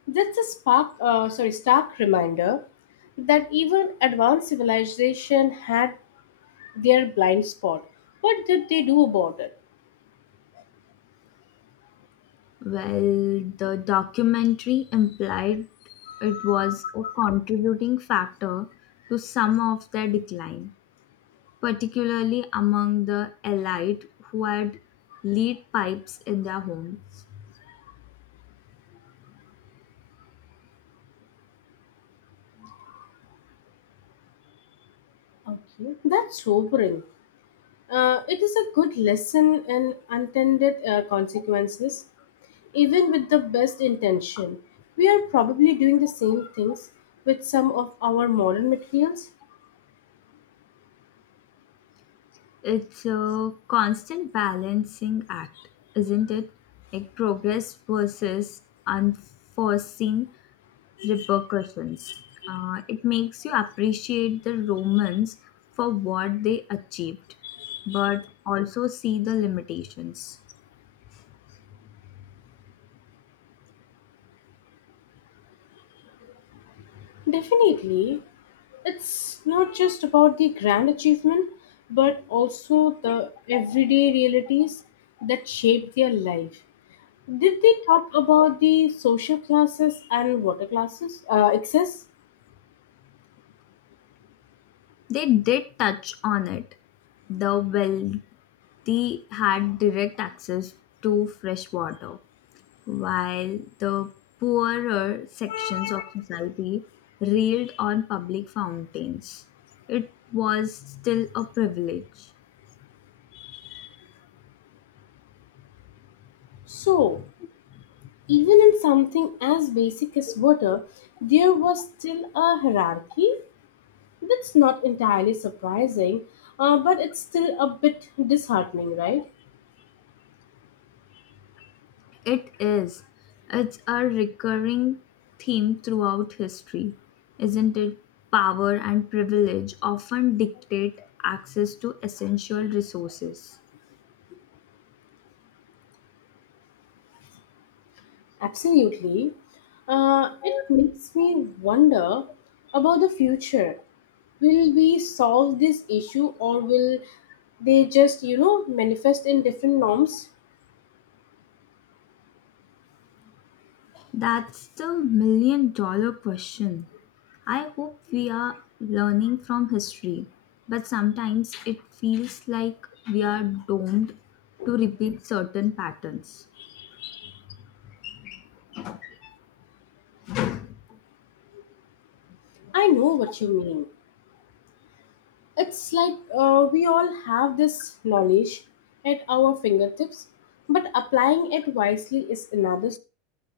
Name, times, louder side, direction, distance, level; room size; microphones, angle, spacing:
voice 1, 0.1-2.6 3.2-5.9 6.6-7.8 8.2-9.5 16.1-16.7 17.0-17.1 35.5-37.0 37.9-42.0 42.7-44.6 45.0-46.8 47.3-49.3 61.0-61.1 62.1-62.2 67.4-68.0 77.3-78.2 78.8-81.5 81.9-84.8 85.2-86.5 87.3-91.9 105.5-106.0 116.7-117.2 118.3-120.8 121.2-123.4 124.2-126.2 126.6-129.2 148.4-149.3 149.9-152.3 152.7-153.8 154.4-157.0 157.6-160.2 174.6-174.7 176.8-177.3 182.7-183.9 185.6-188.6 189.0-190.2 190.7-193.0, left 12 dB, 85° left, 0.8 m, -21 dB
voice 2, 12.6-18.7 19.1-20.7 21.6-24.8 25.2-27.0 52.6-55.5 55.9-56.5 56.9-58.5 58.9-59.2 59.6-60.3 61.0-62.1 62.5-65.3 65.8-67.2 67.9-70.4 95.1-96.6 97.3-98.2 98.9-100.7 101.0-102.2 102.9-104.1 104.4-106.8 107.2-109.4 109.9-112.3 113.3-113.9 118.3-118.4 132.3-133.0 133.5-135.0 135.4-137.0 137.4-138.0 138.3-140.9 141.2-143.6 150.4-150.6 163.9-166.9 167.5-168.5 168.8-170.3 170.7-172.7 173.0-174.1 174.7-176.4 177.0-177.2 178.0-178.4 178.7-179.3 180.3-180.7, left 13 dB, 40° left, 0.5 m, -26 dB
15.0 x 6.9 x 3.2 m
supercardioid pair, 155°, 0 cm